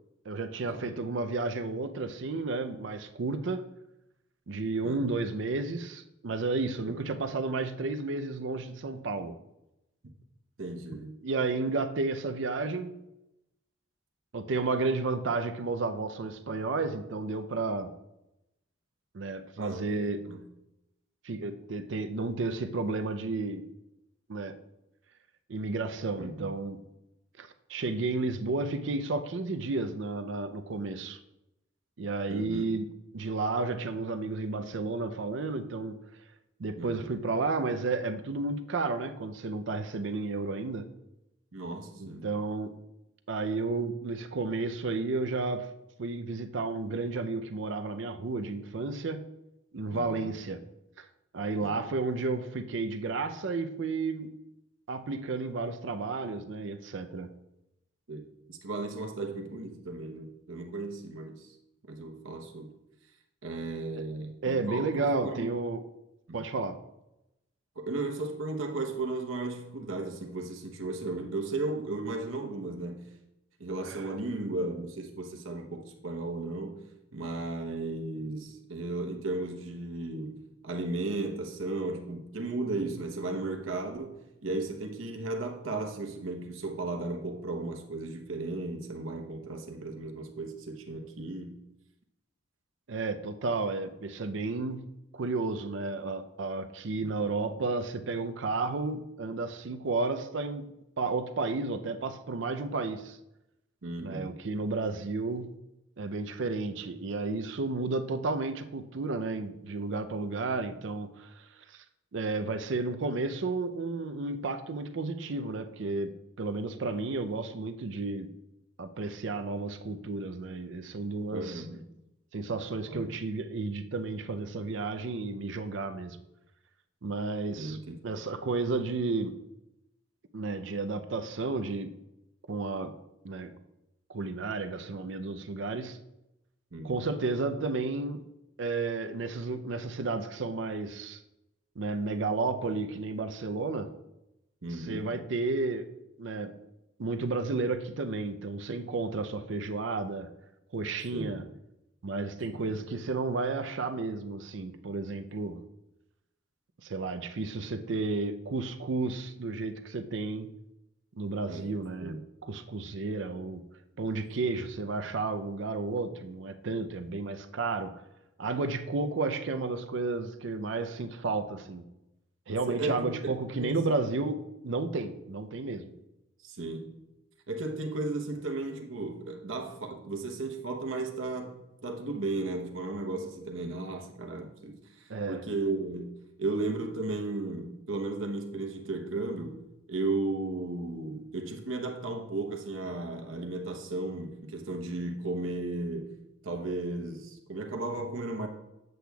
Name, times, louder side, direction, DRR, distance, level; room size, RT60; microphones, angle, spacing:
voice 1, 0.3-3.7 4.5-9.4 11.2-13.0 14.3-17.9 19.1-20.3 21.2-23.7 24.3-24.6 25.5-26.8 27.4-31.2 32.0-36.0 36.6-40.9 42.0-42.7 43.3-45.7 46.0-49.2 49.7-50.7 51.0-51.1 51.3-54.3 54.9-57.4 64.0-64.1 64.4-65.9 66.3-66.8 73.8-74.0 92.9-94.9 95.1-103.2 104.0-105.6 106.0-111.4 111.7-111.8 112.1-118.3 118.8-121.6 122.3-126.2 127.0-127.8 128.0-129.3 130.3-132.0 132.5-133.0 133.2-133.6 134.1-136.0 136.8-138.3 138.6-141.2 141.8-143.9 144.7-145.9 146.2-146.6 147.0-150.3 150.7-151.5 152.0-155.6 156.8-160.5 161.1-163.7 164.0-168.0 168.4-171.9 172.5-175.9 185.1-185.4, right 3 dB, 70° right, 9 dB, 0.5 m, -32 dB
voice 2, 10.6-11.2 19.6-20.4 26.2-26.5 32.3-32.7 36.8-37.1 41.5-42.3 49.9-50.3 51.6-51.8 58.1-61.5 61.9-62.7 63.4-65.5 66.3-66.4 67.8-73.1 73.6-76.8 77.1-91.6 103.8-104.3 121.3-121.8 122.9-123.1 127.6-128.0 136.7-136.9 144.6-145.1 151.1-151.4 152.7-152.8 161.5-161.7 162.0-162.2 172.7-173.8 176.4-177.0 177.5-186.1 186.4-189.6 189.9-196.1 196.4-198.5, right 2 dB, 85° right, 3 dB, 0.9 m, -35 dB
8.3 x 7.7 x 2.3 m, 0.89 s
head